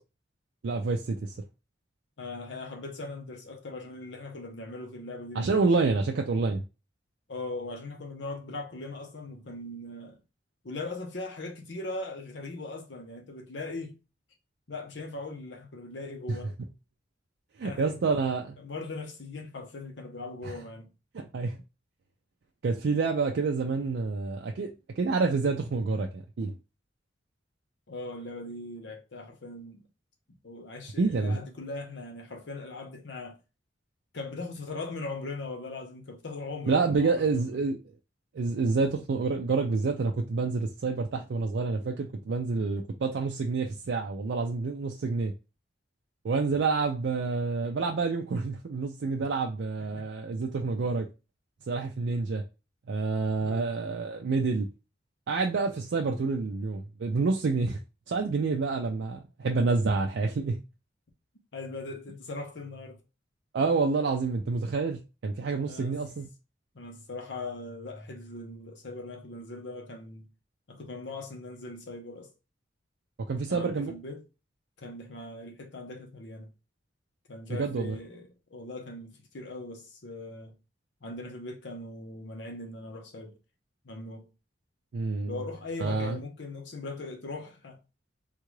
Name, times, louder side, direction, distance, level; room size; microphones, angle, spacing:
voice 1, 0.6-1.3 5.3-6.6 16.3-16.4 17.6-18.6 20.4-20.6 21.1-21.6 22.6-26.6 31.0-31.4 36.7-37.8 38.3-45.3 46.2-51.1 51.7-52.4 52.9-54.7 55.3-57.8 58.1-60.6 63.5-66.3 73.3-73.9 77.5-78.0 84.9-85.4 85.8-86.2, right 4 dB, 70° right, 0.4 m, -28 dB
voice 2, 2.2-6.0 7.3-10.2 10.6-13.9 14.7-16.5 17.6-18.0 18.6-20.9 27.9-29.8 30.4-33.4 34.1-37.6 49.9-50.1 53.4-53.7 56.1-56.4 61.5-63.0 65.6-66.0 66.7-70.3 70.7-72.3 73.5-74.2 74.8-76.5 77.3-80.5 81.0-83.3 83.8-84.3 85.3-87.8, left 2 dB, 75° left, 0.8 m, -40 dB
3.6 x 2.4 x 3.1 m
head